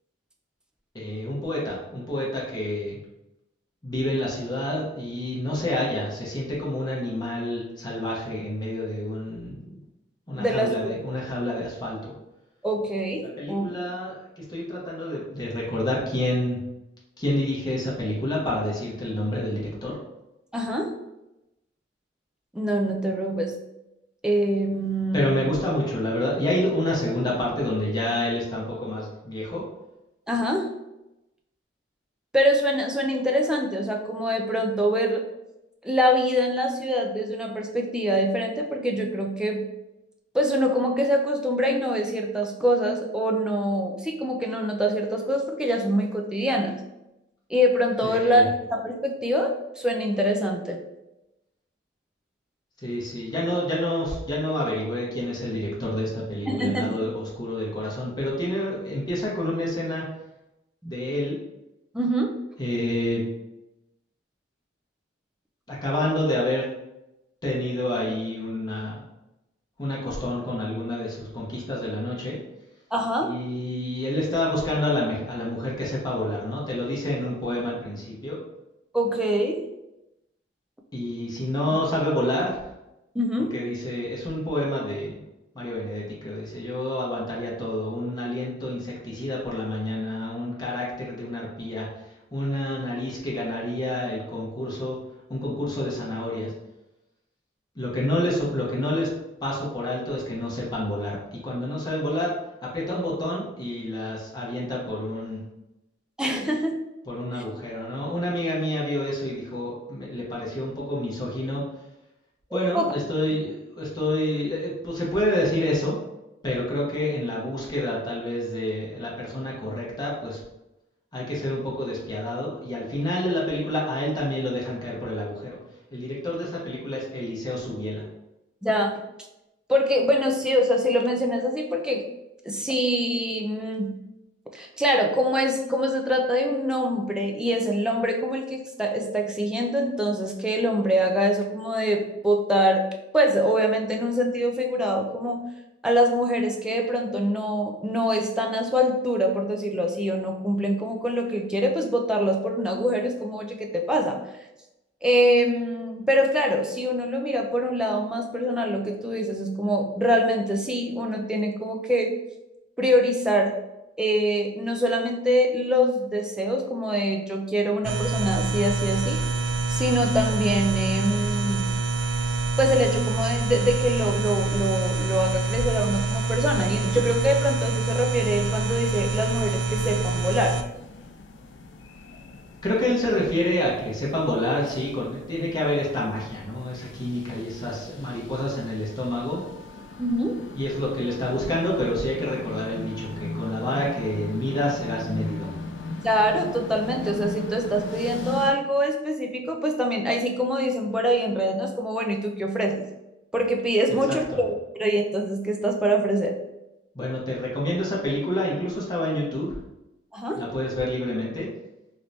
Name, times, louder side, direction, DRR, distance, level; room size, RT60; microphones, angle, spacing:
voice 1, 0.9-3.0 3.8-9.8 10.3-12.1 13.2-16.6 17.2-20.0 25.1-29.6 48.0-48.5 52.8-60.0 60.9-61.4 62.6-63.2 65.7-66.7 67.4-69.0 69.8-72.4 73.2-78.4 80.9-82.6 83.5-85.2 85.5-95.0 95.3-96.5 97.7-99.1 99.4-102.3 102.6-105.4 107.1-111.6 112.5-113.5 113.8-116.0 116.4-120.4 121.1-125.6 125.9-128.0 182.6-189.4 190.5-195.5 204.1-204.2 206.9-209.6 210.3-211.5, left 1 dB, 25° left, -4 dB, 0.9 m, -28 dB
voice 2, 10.4-10.9 12.6-13.8 20.5-20.9 22.5-23.6 24.2-25.5 30.3-30.7 32.3-35.2 35.8-39.7 40.3-46.8 47.5-48.4 48.7-50.8 56.5-56.9 60.8-60.9 61.9-62.3 72.9-73.3 78.9-79.6 83.1-83.5 106.2-106.8 112.5-112.9 128.6-129.0 129.7-132.0 132.5-134.0 134.5-142.8 143.1-145.5 145.8-154.2 155.0-162.1 162.8-163.6 164.0-169.2 169.7-171.7 172.6-180.6 190.0-190.4 196.0-202.9 203.3-206.3 210.1-210.4, equal, 5° right, 1 dB, 0.4 m, -24 dB
sound 1, 167.8-180.6, right 3 dB, 80° right, 0.3 m, -26 dB
sound 2, 179.0-198.5, left 3 dB, 85° left, 0.4 m, -39 dB
3.2 x 2.9 x 2.6 m, 0.93 s
head